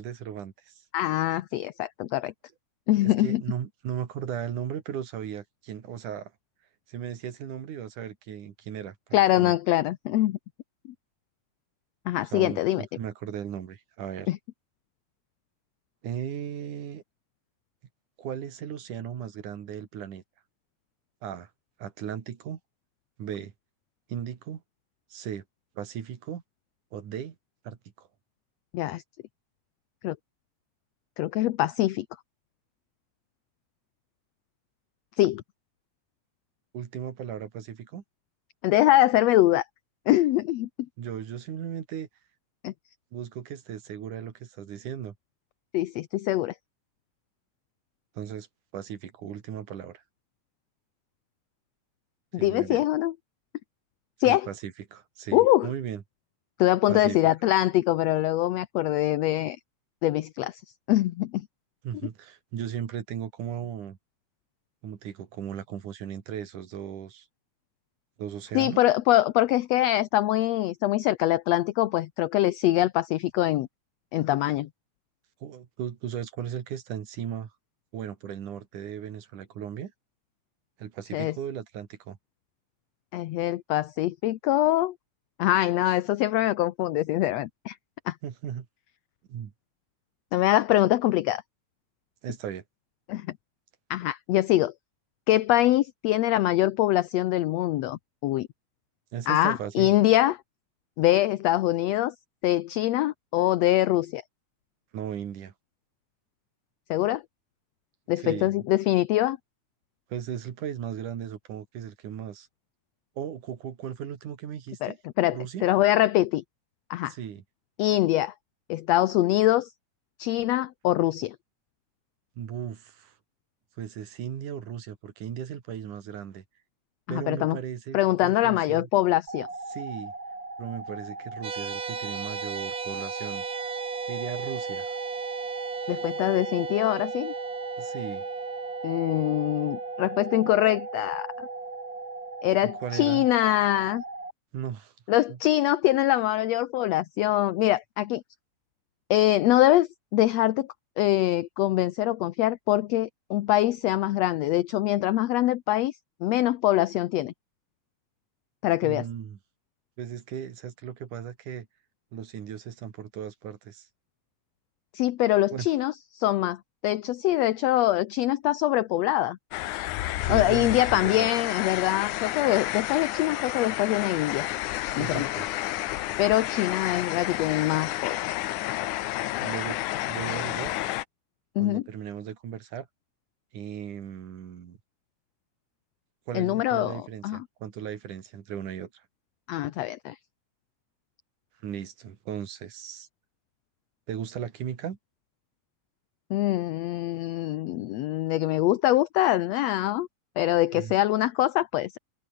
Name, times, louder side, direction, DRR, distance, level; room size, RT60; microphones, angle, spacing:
voice 1, 0.0-0.8 3.0-6.3 6.9-9.6 12.2-14.3 16.0-17.0 18.2-20.2 21.2-21.5 21.8-22.6 23.2-23.5 24.1-24.6 25.1-25.4 25.8-26.4 26.9-27.4 27.6-28.1 36.7-38.0 41.0-42.1 43.1-45.1 48.2-48.5 48.7-50.0 52.3-52.8 54.3-56.0 56.9-57.2 61.8-64.0 64.8-67.3 68.2-68.8 75.4-77.5 77.9-79.9 80.8-82.2 88.2-88.7 89.3-89.5 92.2-92.6 99.1-100.0 104.9-105.5 108.2-108.5 110.1-112.5 113.2-115.0 115.3-115.7 117.1-117.4 122.4-123.2 123.8-126.4 127.1-128.9 129.7-130.1 130.6-133.5 134.1-135.0 137.8-138.3 142.6-143.3 144.5-144.9 145.3-145.4 158.8-159.4 160.0-161.7 162.1-163.9 165.5-165.7 170.2-171.3 175.0-175.5 179.4-179.8 180.1-180.8 181.6-182.9 183.5-184.8 186.3-189.0 191.6-193.1 194.1-195.0 200.7-200.9, right 9 dB, 90° right, 3.6 m, -36 dB
voice 2, 0.9-2.3 2.9-3.4 9.1-10.4 12.1-12.8 14.3-14.4 28.7-29.0 30.0-30.2 31.2-32.0 35.2-35.4 38.6-39.6 40.1-40.7 42.6-42.7 45.7-46.5 52.3-53.1 54.2-54.5 55.3-55.7 56.6-59.6 60.0-60.6 60.9-61.5 68.5-73.7 74.1-74.7 81.1-81.3 83.1-84.9 85.4-87.8 88.1-88.2 90.3-91.4 93.1-93.3 93.9-94.7 95.3-98.5 99.3-100.4 101.0-102.1 102.4-104.2 106.9-107.2 108.1-109.4 114.8-116.4 116.9-117.1 117.8-118.3 118.7-119.7 120.2-121.3 127.1-127.6 127.9-129.5 135.9-137.3 138.8-141.5 142.4-144.0 145.1-148.2 149.1-150.7 151.0-155.9 156.2-157.3 158.6-159.1 164.9-166.6 166.8-169.4 170.3-174.4 175.0-175.3 176.2-178.3 181.6-181.8 186.3-187.4 189.5-190.2 196.3-200.1 200.4-201.9, left 15 dB, 70° left, 1.8 m, -24 dB
sound 1, 129.3-144.3, right 2 dB, 35° right, 7.6 m, -38 dB
sound 2, 131.4-142.6, right 6 dB, 60° right, 4.2 m, -37 dB
sound 3, 169.5-181.1, left 16 dB, 85° left, 2.4 m, -31 dB
open air
omnidirectional pair, 3.4 m